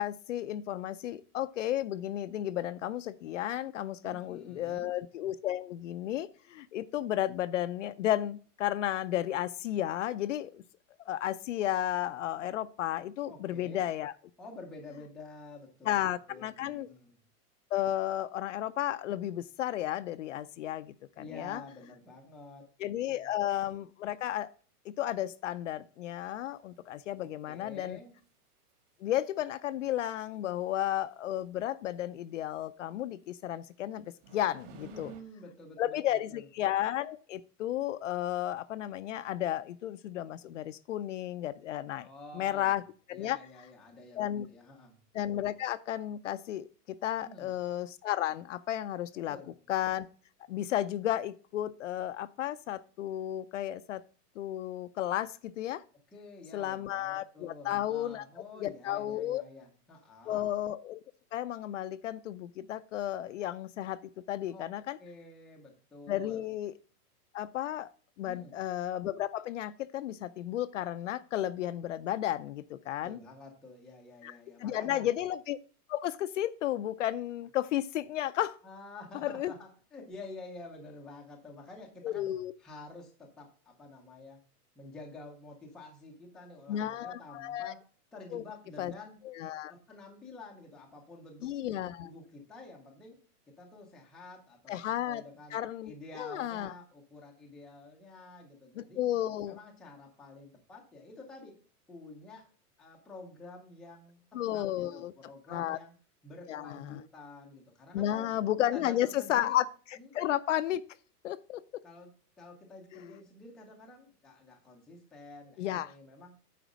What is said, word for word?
Kasih informasi, "Oke, begini tinggi badan kamu sekian, kamu sekarang u Mhm. eee, di usia yang begini, itu berat badannya" dan karena dari Asia, jadi s eee, Asia, eee, Eropa itu berbeda Oke. ya. Oh, berbeda-beda, betul Nah, karena betul, kan, mhm. eee, orang Eropa lebih besar ya dari Asia gitu kan Iya, ya. bener banget, Jadi, mhm. mmm, mereka a itu ada standarnya untuk Asia bagaimana dan Oke. dia cuman akan bilang bahwa, eee, "Berat badan ideal kamu di kisaran sekian sampai sekian," gitu. Mmm, betul betul Lebih betul dari betul. sekian itu, eee, apa namanya, ada itu sudah masuk garis kuning, gar eee, nah Oh, merah gitu kan iya ya, iya iya, ada ya dan bener ya, heeh. dan mereka akan kasih kita, Mhm. eee, saran apa yang harus Betul. dilakukan, bisa juga ikut, eee, apa, satu kayak satu kelas gitu ya, Oke, ya boleh selama banget tuh, dua tahun heeh. atau Oh, tiga iya iya tahun, iya iya, heeh. eee, untuk supaya mengembalikan tubuh kita ke yang sehat itu tadi. Karena kan Oke, betul. dari, apa, bad Mhm. eee, beberapa penyakit kan bisa timbul karena kelebihan berat badan gitu Betul kan. banget tuh, iya iya iya iya, Nah itu dia, nah makanya jadi lebih fokus ke situ bukan ke fisiknya kamu harus Iya iya iya, bener banget tuh. Makanya kita kan Betul. harus tetap, apa namanya, menjaga motivasi kita nih Nah, olahraga tanpa itu terjebak dengan, motivasinya. eee, penampilan gitu. Apa pun bentuk Iya. tubuh kita yang penting kita tuh sehat atau sesuai Sehat, dengan karen idealnya, iya. ukuran idealnya gitu. Jadi Betul. memang cara paling tepat ya itu tadi, punya, eee, program yang tepat gitu, Betul, program tepat, yang iya. berkelanjutan gitu. Karena kan kalau Nah, bukan kita hanya jalan sendiri sesaat mhm? karena panik. Kalau kalau kita kerjain sendiri kadang-kadang nggak nggak konsisten, nggak Iya. ini, memang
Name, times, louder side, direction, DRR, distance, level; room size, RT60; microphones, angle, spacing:
voice 1, 0.0-10.6 11.1-14.1 15.8-16.9 17.7-21.6 22.8-24.5 25.0-28.0 29.0-35.1 35.8-42.1 42.3-42.8 43.1-43.4 44.2-44.5 45.1-49.4 49.7-50.1 50.5-54.0 54.4-55.8 56.5-58.2 58.6-59.4 60.3-61.0 61.3-64.0 64.3-65.0 66.1-66.7 67.3-67.9 68.2-73.2 74.2-74.3 74.6-75.6 75.9-78.6 79.2-79.5 82.0-82.5 86.7-87.7 88.3-88.4 88.8-88.9 89.2-89.7 91.4-92.1 94.7-95.2 95.5-96.7 98.8-99.6 104.3-105.1 105.5-105.8 106.5-107.0 107.9-109.6 110.1-110.8 111.2-111.6 112.9-113.1 115.6-115.9, left 12 dB, 55° left, 14 dB, 0.5 m, -33 dB
voice 2, 4.0-4.9 13.3-13.9 14.4-17.2 21.2-23.3 27.5-28.1 34.8-36.5 42.0-42.8 43.1-45.0 47.2-47.5 49.2-49.5 56.1-60.4 64.5-64.7 65.0-66.4 68.3-68.6 73.0-75.1 78.6-82.3 82.6-84.4 84.8-87.8 88.1-89.2 89.7-91.5 92.0-93.2 93.5-94.8 95.1-95.6 95.8-99.0 99.4-101.5 101.9-102.4 102.8-104.2 104.5-105.9 106.2-108.3 108.7-109.6 110.0-110.1 111.8-112.1 112.4-116.3, left 2 dB, ahead, -1 dB, 0.5 m, -49 dB
sound 1, 26.5-27.6 28.2-28.3 28.7-28.8 30.2-30.3 31.0-31.1 32.4-32.5 33.3-33.4 34.2-35.2, right 4 dB, 35° right, 1.5 m, -52 dB
9.2 x 4.0 x 6.1 m, 0.41 s
hypercardioid pair, 150°, 47 cm